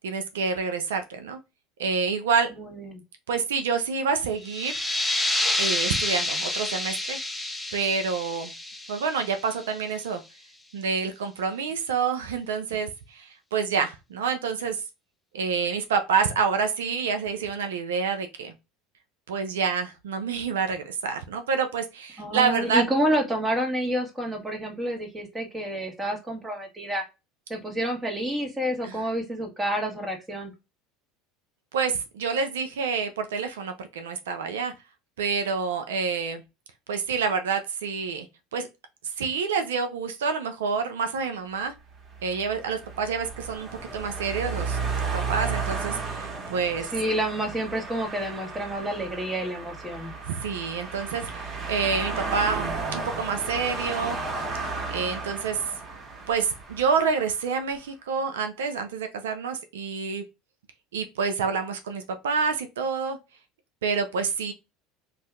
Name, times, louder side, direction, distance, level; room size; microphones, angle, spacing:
voice 1, 0.0-1.4 1.8-2.5 3.3-4.8 5.6-7.2 7.7-8.5 8.9-10.2 10.7-14.8 15.3-18.5 19.3-22.8 28.8-28.9 31.7-34.7 35.2-36.4 36.9-38.3 38.5-38.7 39.2-41.7 42.2-44.8 45.1-46.9 50.3-54.2 54.9-55.6 56.3-60.2 60.9-63.2 63.8-64.5, right 5 dB, 80° right, 0.4 m, -28 dB
voice 2, 2.5-3.0 22.2-27.0 27.5-30.5 46.9-50.1, right 1 dB, 15° right, 1.3 m, -29 dB
sound 1, 4.4-9.8, left 1 dB, 10° left, 0.4 m, -29 dB
sound 2, 42.0-57.4, right 4 dB, 40° right, 1.4 m, -33 dB
2.6 x 2.4 x 3.5 m
hypercardioid pair, 80°, 0 cm